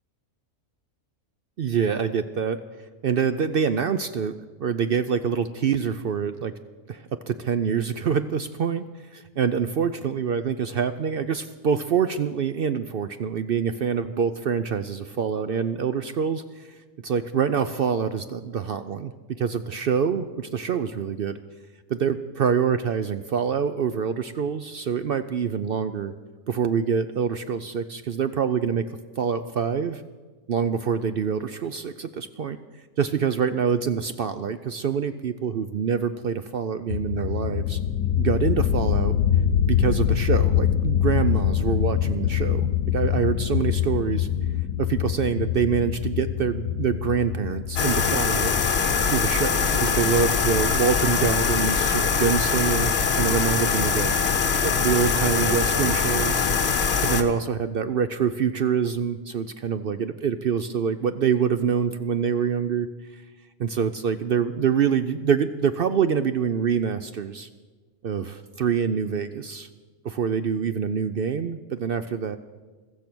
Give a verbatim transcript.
Yeah, I get that, and, uh, th they announced it, or they gave, like, a little teaser for it, like, up to ten years ago at this point, and unfortunately, what I think is happening I guess both fortunately and unfortunately, being a fan of both franchises of Fallout and Elder Scrolls, it's like right now Fallout is the the hot one because of the show, which the show was really good, but they're prioritizing Fallout over Elder Scrolls, so it might be even longer before we get Elder Scrolls six, 'cause they're probably gonna make Fallout five long before they do Elder Scrolls six at this point, just because right now it's in the spotlight, 'cause so many people who've never played a Fallout game in their lives got into Fallout because of the show, like, grandmas were watching the show. Like, I I heard so many stories of people saying that they managed to get their their grandparents into Fallout through the show, 'cause they loved the Walton Goggins, Gunslinger, and then the the old-timey western shows, and then it also had that retro-futurism, so it's kind of like it it appeals to, like, what they would have known from when they were younger, and so it's like they're they're really they're they're probably gonna be doing remasters of three in New Vegas before they do even a new game, but then after that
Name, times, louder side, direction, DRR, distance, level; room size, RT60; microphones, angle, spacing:
voice 1, 1.6-2.6 3.0-6.5 6.9-8.8 9.1-16.7 17.0-21.4 21.9-26.1 26.5-28.8 29.2-30.0 30.5-32.6 33.0-37.8 38.2-39.1 39.6-44.3 44.8-48.5 49.1-54.1 54.6-56.5 57.0-62.9 63.1-63.2 63.6-67.5 68.0-69.7 70.0-72.4, right 7 dB, 65° right, 11 dB, 0.5 m, -25 dB
sound 1, 36.9-49.3, left 10 dB, 80° left, 1.1 m, -24 dB
sound 2, 47.8-57.2, left 6 dB, 50° left, 1.2 m, -23 dB
15.5 x 13.5 x 6.1 m, 1.3 s
omnidirectional pair, 1.5 m